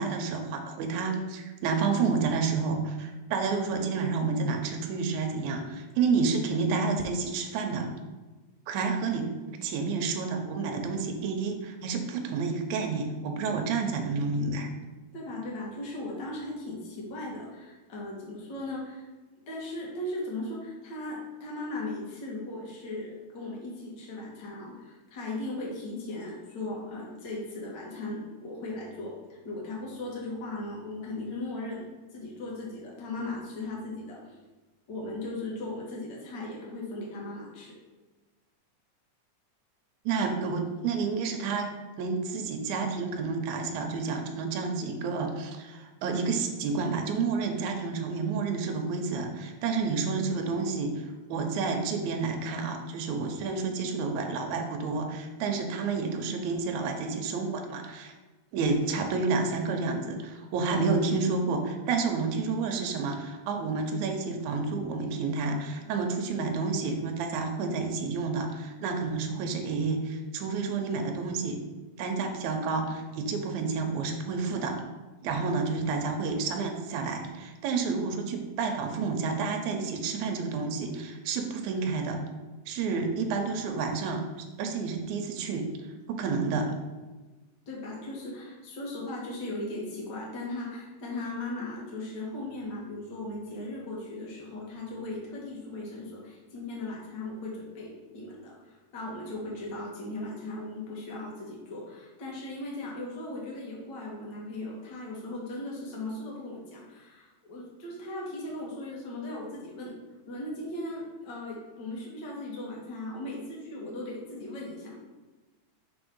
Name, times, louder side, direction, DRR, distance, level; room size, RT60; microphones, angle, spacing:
voice 1, 0.0-7.9 8.7-14.7 40.1-41.7 42.0-58.1 58.5-71.6 72.0-74.8 75.2-82.2 82.7-84.2 84.6-85.8 86.1-86.7, right 4 dB, 80° right, 3 dB, 2.0 m, -30 dB
voice 2, 15.1-19.1 19.5-34.4 34.9-37.7 87.7-109.9 110.3-115.0, left 2 dB, 45° left, -3 dB, 1.6 m, -38 dB
5.5 x 3.5 x 5.4 m, 1.2 s
omnidirectional pair, 3.4 m